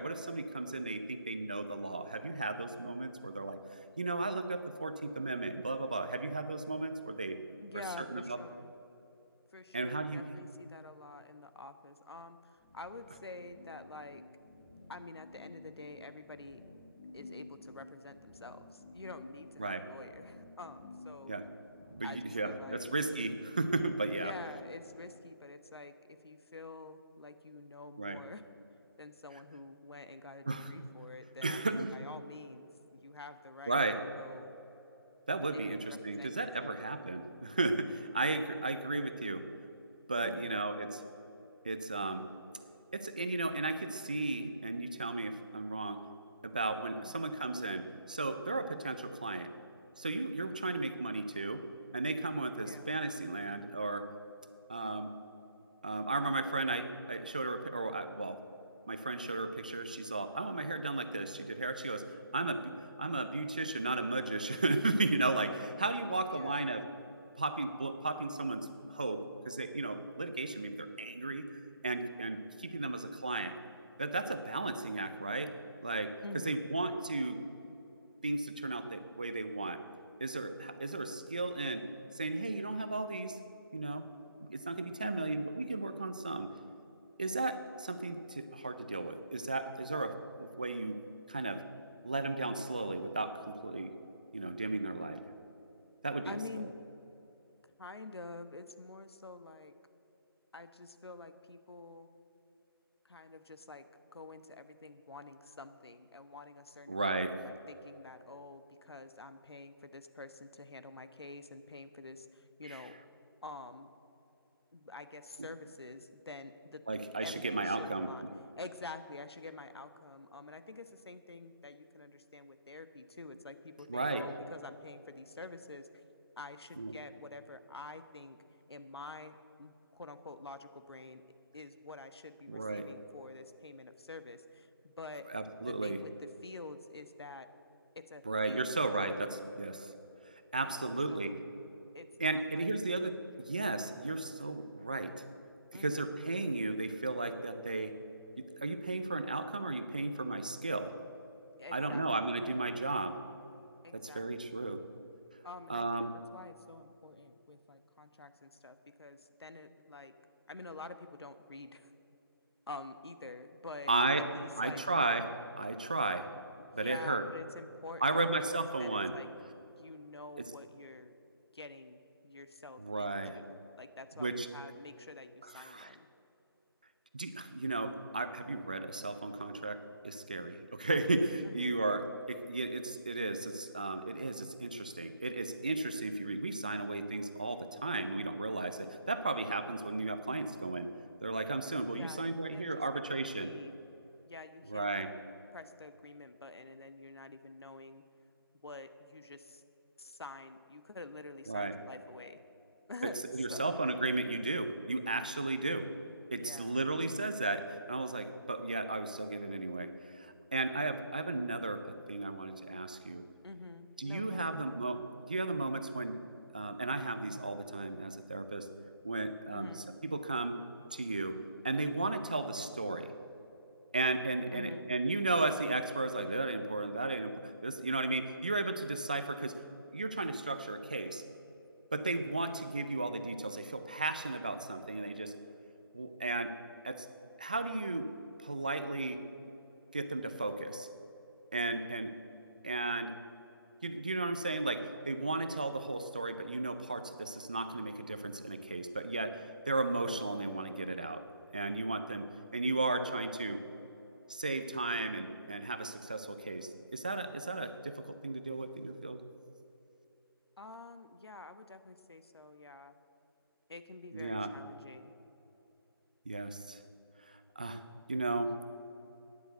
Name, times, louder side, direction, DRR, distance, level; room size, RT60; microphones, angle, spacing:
voice 1, 0.0-3.6 4.0-7.4 7.7-8.4 9.7-10.2 19.6-19.8 21.3-21.4 21.9-24.3 28.0-28.2 30.5-30.8 31.4-31.9 33.7-34.0 35.3-39.4 40.1-41.0 41.6-42.3 42.9-46.0 46.4-49.5 50.0-51.6 51.9-54.1 54.7-55.1 55.8-58.4 58.9-62.0 62.3-66.8 67.4-71.4 71.8-73.5 74.0-75.5 75.8-76.1 76.4-77.4 78.2-79.8 80.2-81.8 82.1-83.4 83.7-84.1 84.5-86.5 87.2-91.0 91.3-91.6 92.0-93.9 94.3-95.2 96.0-96.4 106.9-107.4 112.6-112.8 116.9-118.1 123.9-124.2 126.8-126.9 132.5-132.9 135.3-136.0 138.3-139.9 140.5-141.3 142.2-145.1 145.7-147.9 148.4-150.9 151.7-153.2 153.9-154.8 155.7-156.1 163.9-164.2 164.6-165.3 165.6-166.3 166.7-167.2 168.0-169.1 172.8-173.4 174.2-174.5 175.5-175.9 177.1-190.9 191.2-193.5 194.7-195.1 201.5-201.8 203.0-205.9 206.3-213.2 214.0-215.0 215.3-216.2 216.5-218.7 219.0-219.7 220.0-220.6 220.9-221.4 221.6-223.1 223.9-229.6 229.9-231.2 231.9-235.3 235.9-236.6 236.8-237.1 237.4-238.1 238.4-239.2 239.9-240.9 241.5-242.1 242.6-243.2 243.8-251.2 251.5-253.6 254.3-259.2 264.1-264.5 266.3-266.8 267.3-267.8 268.1-268.5, right 2 dB, 20° right, 9 dB, 0.4 m, -34 dB
voice 2, 7.6-8.7 9.5-14.2 14.9-16.6 17.1-21.4 22.0-22.8 24.1-28.4 29.0-33.8 34.2-34.5 35.5-36.8 40.2-40.7 47.0-47.3 50.5-50.9 52.6-53.0 66.3-66.7 76.2-76.7 85.0-85.4 96.2-96.7 97.8-99.7 100.5-102.1 103.0-103.8 104.1-112.9 113.4-113.9 114.7-116.8 117.2-118.2 118.6-125.9 126.4-128.4 128.7-131.2 131.5-135.2 135.6-137.5 138.0-138.6 139.0-139.1 140.6-141.4 141.9-142.7 145.7-146.2 151.6-152.0 153.8-154.5 155.4-160.1 160.5-161.9 162.7-164.8 166.6-169.3 169.8-171.1 171.5-176.1 181.4-181.9 191.9-193.8 194.3-195.2 195.5-198.0 198.6-199.6 200.0-202.4 202.9-203.2 203.5-203.8 206.3-206.8 213.4-214.6 219.5-219.9 224.5-224.9 260.6-263.0 263.7-265.1, left 3 dB, 85° left, 10 dB, 1.1 m, -48 dB
sound 1, 12.6-25.1, left 2 dB, 20° left, 1.4 m, -53 dB
12.5 x 10.5 x 7.9 m, 3.0 s
figure-of-eight pair, 170°, 13 cm